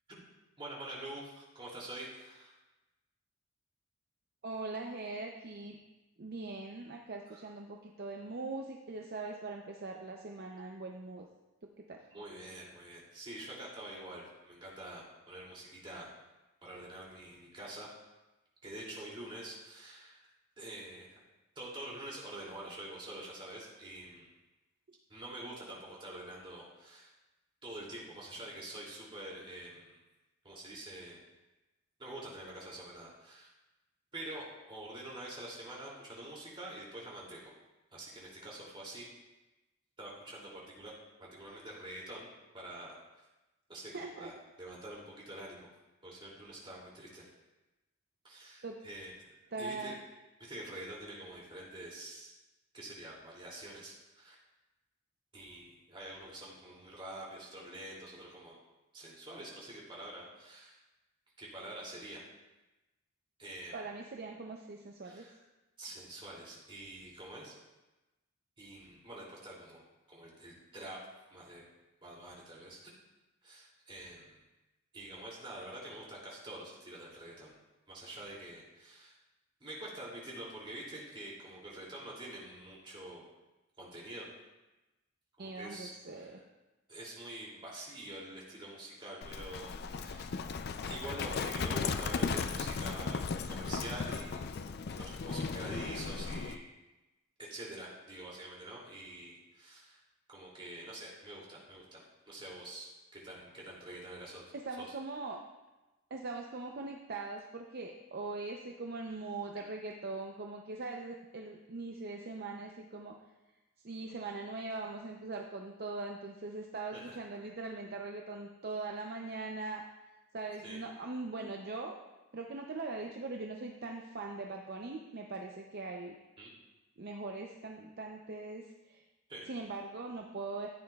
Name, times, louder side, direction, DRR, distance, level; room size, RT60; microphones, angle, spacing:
voice 1, 0.6-2.6 12.1-16.2 16.6-17.9 18.6-20.2 20.6-21.2 21.6-24.3 25.1-27.1 27.6-30.0 30.4-31.2 32.0-33.5 34.1-37.5 37.9-39.1 40.0-40.9 41.2-42.3 42.5-43.2 43.7-44.3 44.6-45.7 46.0-47.3 48.2-49.1 49.6-49.9 50.4-52.3 52.7-54.4 55.3-58.6 58.9-60.8 61.4-62.2 63.4-63.7 65.0-65.4 65.8-67.5 68.6-69.8 70.1-71.0 71.3-71.6 72.0-72.9 73.4-74.4 74.9-77.5 77.9-79.1 79.6-83.3 83.8-84.2 85.4-86.3 86.9-90.3 90.9-94.5 95.0-96.6 97.4-100.0 100.3-104.4 104.8-104.9 116.9-117.2 120.6-120.8 126.4-126.5 129.3-129.5, right 1 dB, 25° right, -5 dB, 2.6 m, -46 dB
voice 2, 4.4-5.8 6.2-11.2 11.9-12.0 43.9-44.3 48.6-48.8 49.5-49.9 63.7-65.2 85.4-86.4 104.5-105.4 106.1-113.1 113.8-119.8 120.3-122.0 122.3-126.2 127.0-129.0 129.4-130.7, right 3 dB, 50° right, 1 dB, 0.6 m, -41 dB
Livestock farm animals working animals, 89.2-96.6, left 5 dB, 50° left, 0.4 m, -36 dB
14.0 x 8.9 x 2.3 m, 1.1 s
head